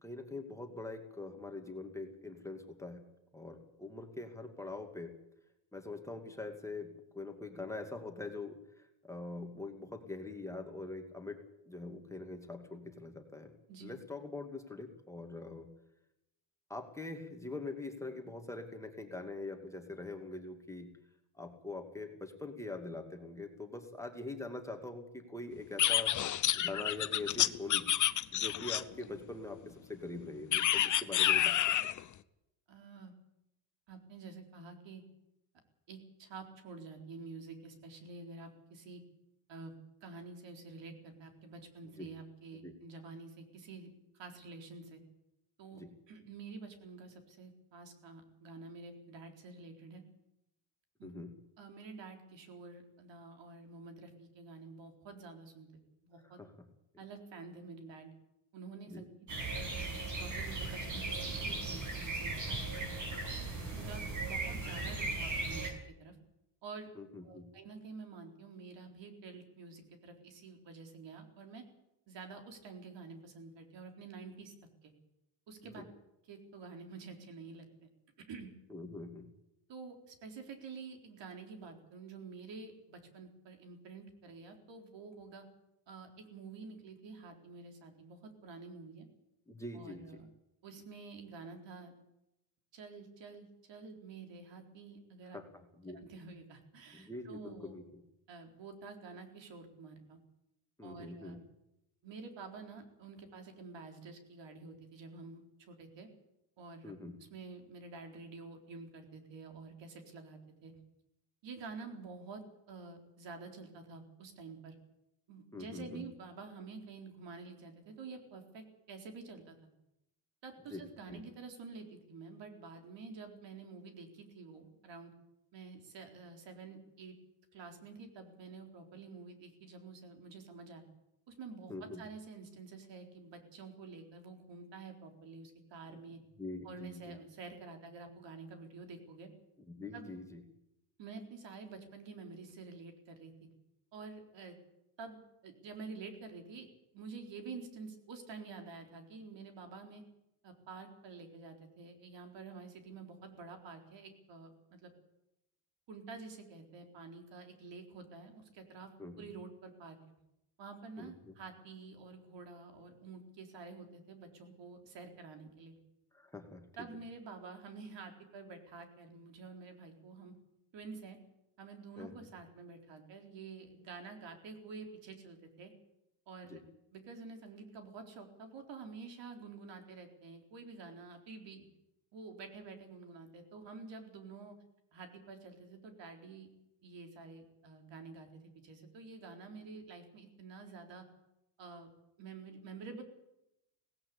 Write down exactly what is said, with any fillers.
कहीं न कहीं बहुत बड़ा एक हमारे जीवन पे इन्फ्लुएंस होता है और उम्र के हर पड़ाव पे मैं समझता हूँ कि शायद से कोई ना कोई गाना ऐसा होता है जो अ, वो एक बहुत गहरी याद और एक अमिट जो है वो कहीं न कहीं छाप छोड़ के चला जाता है। जी। Let's talk about this today और अ, आपके जीवन में भी इस तरह के बहुत सारे कहीं न कहीं गाने या कुछ ऐसे रहे होंगे जो कि आपको आपके बचपन की याद दिलाते होंगे। तो बस आज यही जानना चाहता हूँ कि कोई एक ऐसा गाना या कोई ऐसी धुन जो कि आपके बचपन में आपके सबसे करीब रही हो, तो इसके बारे में भी बात करते हैं। अ, आपने जैसे कहा कि अ, एक छाप छोड़ जाती है म्यूज़िक, स्पेशली अगर आप किसी अ, कहानी से उसे रिलेट कर पाएँ, आपके बचपन जी, से, आपके जी, जवानी से, किसी ख़ास रिलेशन से। तो जी, मेरी बचपन का सबसे ख़ास कहा गाना मेरे डैड से रिलेटेड है। हुँ, हुँ, अ, मेरे डैड किशोर दा और मोहम्मद रफ़ी के गाने बहुत ज़्यादा सुनते थे, बहुत हाँ, हाँ, अलग फ़ैन थे मेरे डैड। उन्होंने जी, संगीत के तौर पे मुझे बचपन से सीख दी थी, संस्कार दी थी। उनका बहुत ज़्यादा झुकाव था म्यूज़िक की तरफ और हुँ, हुँ, अ, हुँ, कहीं न कहीं मैं मानती हूँ मेरा भी टिल्ट म्यूज़िक की तरफ इसी वजह से गया और मैं ज़्यादा उस टाइम के गाने पसंद करती हूँ और अपने नाइंटीज़ तक के। उसके बाद जी, के तो गाने मुझे अच्छे नहीं लगते। हुँ, हुँ, हुँ, तो स्पेसिफ़िकली एक गाने की बात करूँ जो मेरे बचपन पर इम्प्रिंट कर गया तो वो होगा अ, एक मूवी निकली थी हाथी मेरे साथी, बहुत पुरानी मूवी है जी, जी, और जी, अ, उसमें एक गाना था चल चल चल मेरे हाथी, अगर हाँ, आप हाँ, जी, जानते हो ये गाना। जी, जी, बिल्कुल, तो बिल्कुल, अ, वो था गाना किशोर कुमार का हुँ, और हुँ, अ, हुँ, मेरे पापा ना उनके पास एक एम्बेसडर की गाड़ी होती थी जब हम छोटे थे और हुँ, हुँ, उसमें मेरे डैड रेडियो ट्यून करते थे और कैसेट्स लगाते थे। ये जी, गाना बहुत अ, ज़्यादा चलता था उस टाइम पर। उम, हुँ, हुँ, जैसे भी हुँ, बाबा हमें कहीं घुमाने ले जाते थे तो ये परफ़ेक्ट कैसे भी चलता था। तब तो जी, सिर्फ़ गाने जी, की तरह सुन लेती थी मैं, बट बाद में जब मैंने मूवी देखी थी वो अराउंड मैं से अ, सेवंथ क्लास में थी तब मैंने वो प्रॉपर्ली मूवी देखी जब मुझे मुझे समझ आया। उसमें हुँ, बहुत हुँ, सारे ऐसे इंस्टेंसेस है कि बच्चों को लेकर वो घूमता है प्रॉपर्ली उसकी कार में जी, और जी, उन्हें जी, सै सैर कराता है। अगर आप वो गाने का वीडियो देखोगे, जी, तब जी, जी, मैं अपनी सारे बचपन की मेमोरीज़ से रिलेट कर रही थी और अ, तब अ, जब मैं रिलेट कर रही थी, मुझे ये भी इंस्टेंस उस टाइम याद आया था कि मेरे बाबा हमें अ, पार्क पर लेके जाते थे। यहाँ पर हमारी सिटी में बहुत बड़ा पार्क है, एक अ, मतलब कुंटा जिसे कहते हैं, पानी का एक लेक होता है, उसके अतराफ हुँ, हुँ, पूरी रोड पर पार्क है। वहाँ पर ना हुँ, हुँ, हाथी और घोड़ा और ऊँट ये सारे होते थे बच्चों को सैर कराने के लिए। हाँ, हाँ, तब ठीक है, मेरे बाबा हमें हाथी पर बैठाकर मुझे और मेरे भाई को, हम ट्विन्स हैं, हमें हाँ, दोनों को हाँ, साथ में बैठाकर ये गाना गाते हुए पीछे चलते थे और जी, बिकॉज़ उन्हें संगीत का बहुत शौक था, वो तो हमेशा गुनगुनाते रहते हैं, कोई भी गाना अभी भी वो बैठे-बैठे गुनगुनाते हैं। तो हम जब दोनों हाथी पर चलते थे तो डैडी ये सारे अ, गाने गाते थे पीछे से। तो ये गाना मेरी लाइफ़ में इतना ज़्यादा अ, मेमोरी मेमोरेबल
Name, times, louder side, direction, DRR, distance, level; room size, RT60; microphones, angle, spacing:
voice 1, 0.0-3.0 3.3-5.1 5.7-11.4 11.7-13.5 13.8-15.7 16.7-20.9 21.3-26.1 26.5-27.9 28.3-31.9 42.0-42.1 42.6-42.7 45.7-45.9 51.0-51.3 56.2-56.5 58.9-59.0 67.0-67.5 75.7-75.8 78.7-79.3 89.5-90.2 95.3-95.4 95.8-96.0 96.9-98.0 100.8-101.4 106.8-107.1 115.5-116.1 120.7-121.2 131.7-132.0 136.4-137.2 139.7-140.4 159.0-159.3 161.0-161.4 166.1-166.7 172.0-172.1 176.4-176.6, left 2 dB, 5° left, 4 dB, 2.6 m, -44 dB
sound 1, 25.8-29.0 30.5-32.0, left 11 dB, 40° left, 0.8 m, -29 dB
voice 2, 32.7-33.1 33.9-35.0 35.9-39.0 39.5-39.7 40.0-43.9 44.1-45.0 45.6-45.8 46.1-50.0 51.0-51.1 51.6-55.7 56.0-56.4 57.0-58.1 58.5-59.0 59.5-63.2 63.7-66.2 66.6-66.9 67.2-71.7 72.1-74.5 74.8-74.9 75.5-75.8 76.3-77.7 78.3-78.5 79.7-85.4 85.9-89.1 89.7-90.3 90.6-91.9 92.7-95.4 95.9-97.8 98.3-100.2 100.8-101.4 102.0-106.1 106.6-110.7 111.4-114.7 115.3-119.6 120.4-125.1 125.5-127.2 127.5-130.8 131.3-136.2 136.6-139.3 139.9-140.1 141.0-143.3 143.9-144.5 145.0-145.2 145.4-146.7 146.9-150.0 150.4-154.9 155.9-158.9 159.2-160.0 160.6-165.7 166.8-170.3 170.7-171.2 171.6-175.7 176.3-176.6 176.9-181.7 182.1-184.6 184.9-186.5 186.8-191.1 191.6-191.9 192.2-193.0, right 4 dB, 60° right, 5 dB, 4.1 m, -49 dB
sound 2, 59.3-65.7, right 3 dB, 35° right, 6.3 m, -37 dB
18.0 x 16.5 x 8.7 m, 0.84 s
cardioid pair, 120°, 50 cm